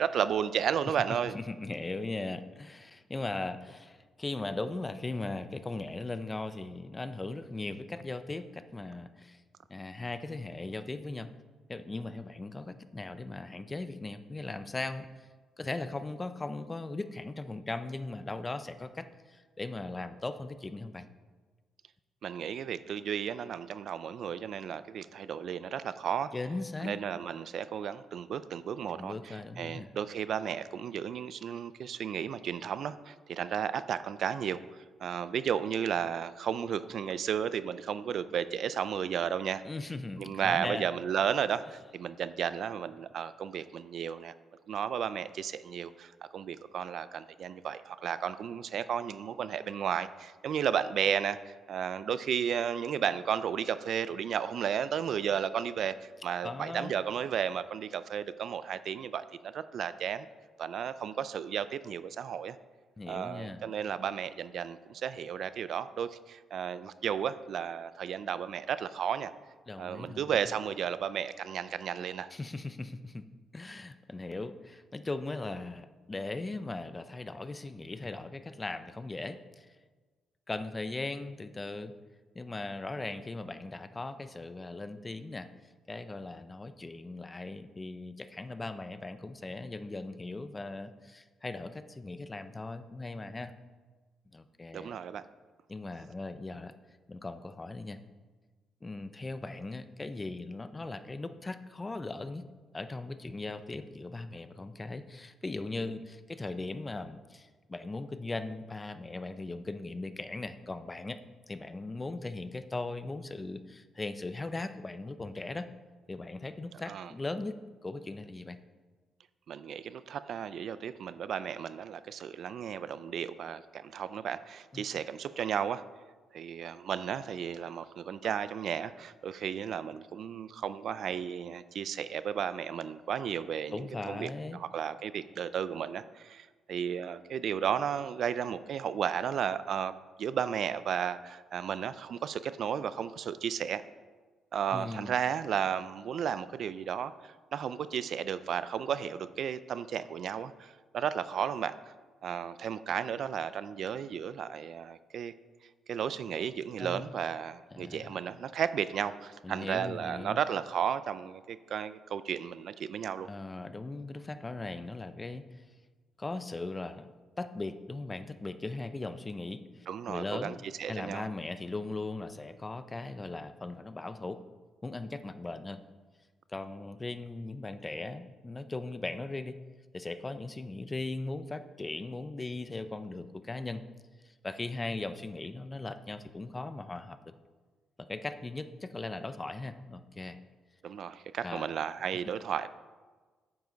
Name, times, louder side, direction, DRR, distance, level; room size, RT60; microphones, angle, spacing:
voice 1, 0.0-1.4 22.2-26.3 26.8-34.6 35.0-39.6 40.2-44.3 44.7-60.3 60.6-62.6 63.1-69.3 69.8-72.3 94.7-95.2 116.9-117.1 119.5-125.8 126.3-143.8 144.5-151.9 152.2-155.3 155.9-163.3 169.9-171.3 190.8-192.7, right 8 dB, 65° right, 14 dB, 0.3 m, -33 dB
voice 2, 0.8-9.4 9.7-11.3 11.7-15.3 15.6-21.1 26.3-27.0 28.9-29.9 39.6-40.9 56.4-56.9 63.0-63.6 69.7-70.4 72.3-73.3 73.5-79.8 80.5-81.9 82.3-85.5 85.9-93.5 94.3-95.0 95.7-96.7 97.1-98.0 98.8-102.4 102.7-111.2 111.5-115.7 116.1-117.5 117.8-118.6 124.7-124.8 133.7-134.6 144.7-145.1 156.8-157.1 157.7-158.2 159.4-160.4 163.3-165.6 166.2-170.6 170.9-174.4 174.8-175.8 176.5-179.6 179.9-183.8 184.2-187.3 188.0-190.4 191.4-191.7, left 2 dB, 20° left, 11 dB, 0.5 m, -39 dB
9.6 x 7.3 x 3.9 m, 1.4 s
cardioid pair, 90°, 0 cm